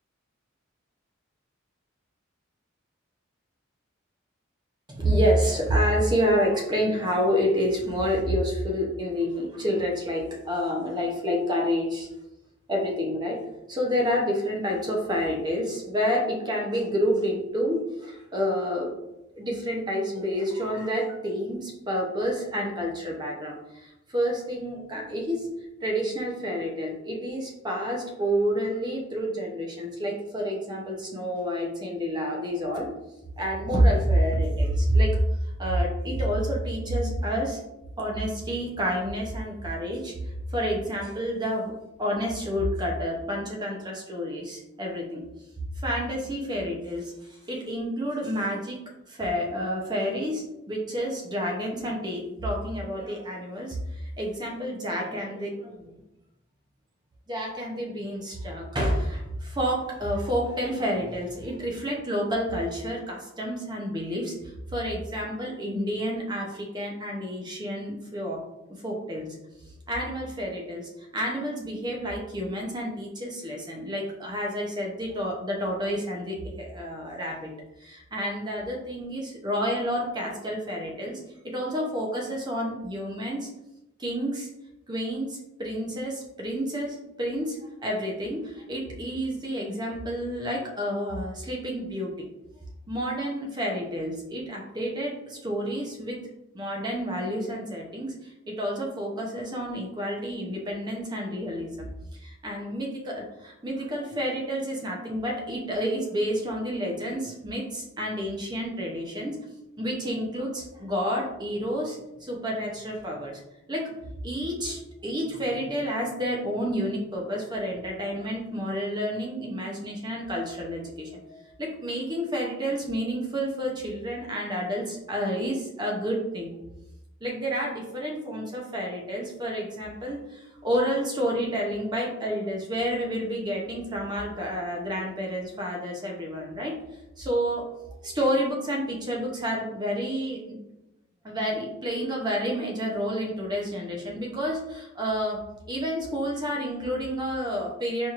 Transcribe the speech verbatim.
Yes, as you have explained how it is more useful in the children's like uh, life, like courage, everything, right? So there are different types of fairy tales where it can be grouped into uh, different types based on their themes, purpose, and cultural background. First thing ca- is traditional fairy tale. It is passed orally through generations. Like for example, Snow White, Cinderella, these all, and moral fairy tales. Like uh, it also teaches us honesty, kindness, and courage. For example, the honest woodcutter, Panchatantra stories, everything. Fantasy fairy tales. It include magic, fa- uh, fairies, witches, dragons, and ta- talking about the animals. Example: Jack and the Jack and the Beanstalk. Folk, uh, folktale fairy tales. It reflect local culture, customs, and beliefs. For example, Indian, African, and Asian folk, folk tales. Animal fairy tales. Animals behave like humans and teach us lesson. Like as I said, the to- the tortoise and the uh, rabbit. And the other thing is royal or castle fairy tales. It also focuses on humans, kings, queens, princess, princess, prince, everything. It is the example like uh, Sleeping Beauty. Modern fairy tales. It updated stories with modern values and settings. It also focuses on equality, independence, and realism. And mythical mythical fairy tales is nothing but it uh, is based on the legends, myths, and ancient traditions, which includes god, heroes, supernatural powers. Like each each fairy tale has their own unique purpose for entertainment, moral learning, imagination, and cultural education. Like making fairy tales meaningful for children and adults uh, is a good thing. Like there are different forms of fairy tales. For example, oral storytelling by elders, where we will be getting from our uh, grandparents, fathers, everyone, right? So storybooks and picture books are very very playing a very major role in today's generation, because uh, even schools are including a period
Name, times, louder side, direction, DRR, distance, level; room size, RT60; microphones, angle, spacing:
voice 1, 4.9-12.1 12.7-13.4 13.7-18.9 19.4-25.5 25.8-32.9 33.4-35.2 35.5-37.6 38.0-41.7 42.0-45.2 45.8-47.1 47.5-48.8 49.1-55.9 57.3-68.4 68.8-69.3 69.9-77.5 77.8-81.2 81.4-83.5 84.0-84.5 84.9-92.1 92.9-96.2 96.5-98.1 98.5-109.4 109.8-113.4 113.7-113.9 114.2-126.5 127.2-136.7 137.2-137.7 138.0-140.6 141.2-145.4 145.7-148.1, equal, 20° right, -1 dB, 0.6 m, -29 dB
4.4 x 2.9 x 2.4 m, 0.91 s
head